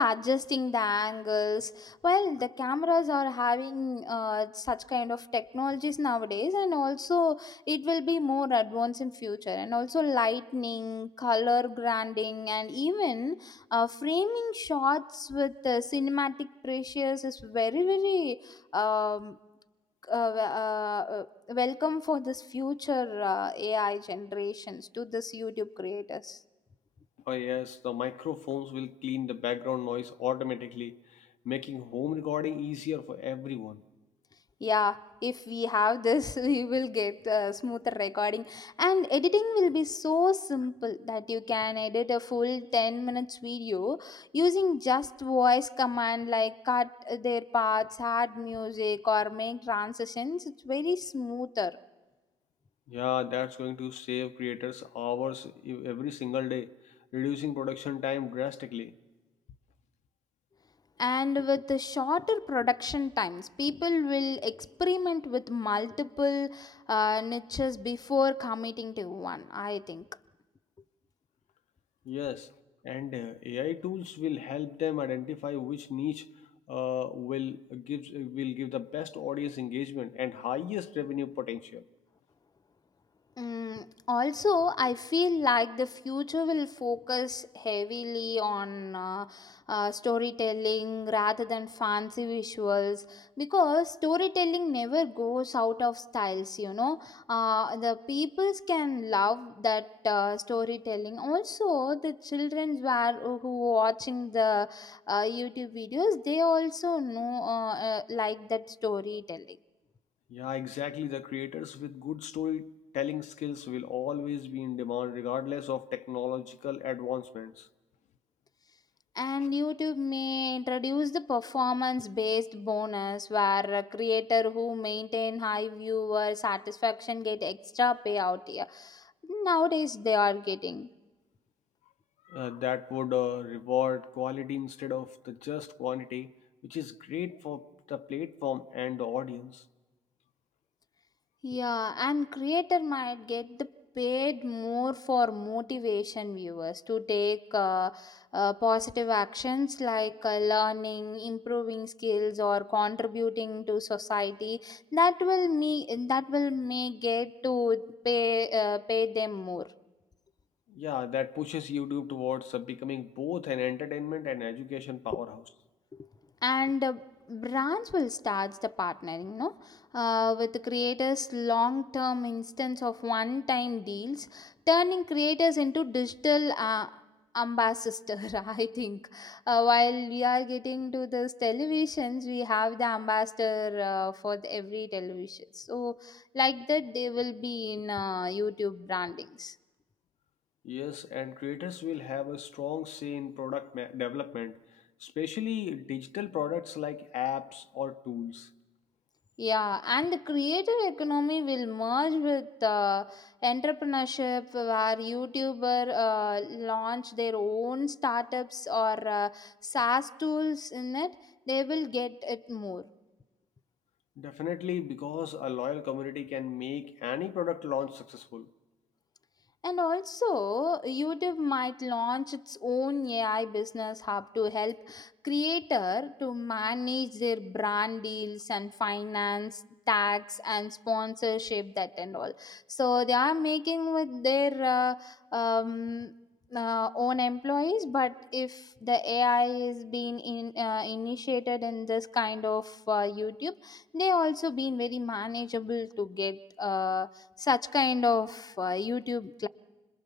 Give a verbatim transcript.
adjusting the angles. Well, the cameras are having uh, such kind of technologies nowadays, and also it will be more advanced in future. And also lightning, color grading, and even uh, framing shots with uh, cinematic precious is very very um, uh, uh, welcome for this future uh, A I generations to this YouTube creators. Oh, yes, the microphones will clean the background noise automatically, making home recording easier for everyone. Yeah, if we have this, we will get a smoother recording. And editing will be so simple that you can edit a full ten minutes video using just voice command like cut their parts, add music, or make transitions. It's very smoother. Yeah, that's going to save creators hours e- every single day, reducing production time drastically. And with the shorter production times, people will experiment with multiple uh, niches before committing to one, I think. Yes, and uh, A I tools will help them identify which niche uh, will give will give the best audience engagement and highest revenue potential. Mm, also, I feel like the future will focus heavily on uh, uh, storytelling rather than fancy visuals, because storytelling never goes out of styles, you know. Uh, the peoples can love that uh, storytelling. Also, the children were who watching the uh, YouTube videos, they also know uh, uh, like that storytelling. Yeah, exactly. The creators with good storytelling skills will always be in demand, regardless of technological advancements. And YouTube may introduce the performance based bonus where a creator who maintain high viewer satisfaction get extra payout here. Nowadays they are getting. Uh, that would uh, reward quality instead of the just quantity, which is great for the platform and the audience. Yeah, and creator might get the paid more for motivation viewers to take uh, uh, positive actions like uh, learning, improving skills, or contributing to society. That will me that will may get to pay uh, pay them more. Yeah, that pushes YouTube towards uh, becoming both an entertainment and education powerhouse. And uh, brands will start the partnering, no, uh, with the creators long term instance of one time deals, turning creators into digital uh, ambassador. I think uh, while we are getting to this televisions, we have the ambassador uh, for the every television, so like that they will be in uh, YouTube brandings. Yes, and creators will have a strong say in product ma- development, especially digital products like apps or tools. Yeah, and the creator economy will merge with uh, entrepreneurship where YouTuber uh, launch their own startups or uh, SaaS tools in it. They will get it more. Definitely, because a loyal community can make any product launch successful. And also, YouTube might launch its own A I business hub to help creator to manage their brand deals and finance, tax, and sponsorship that and all. So they are making with their uh, um, uh, own employees, but if the A I is being in, uh, initiated in this kind of uh, YouTube, they also been very manageable to get uh, such kind of uh, YouTube.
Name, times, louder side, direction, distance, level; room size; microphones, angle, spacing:
voice 1, 0.0-19.4 20.1-26.4 34.6-51.8 61.0-70.0 83.4-109.6 119.2-130.9 141.4-143.7 144.0-159.7 166.4-167.0 167.3-176.9 177.3-189.5 199.4-211.1 211.5-212.9 219.6-229.6 229.9-236.1 236.5-247.1 247.4-249.5, left 5 dB, 30° left, 0.7 m, -29 dB
voice 2, 27.3-33.8 52.9-58.9 72.1-72.5 72.8-76.3 76.7-81.8 110.3-117.7 119.4-119.5 132.2-136.3 136.6-139.6 160.7-165.4 190.6-198.5 214.2-218.5, left 11 dB, 75° left, 0.6 m, -34 dB
26.5 x 20.5 x 7.0 m
supercardioid pair, 55°, 12 cm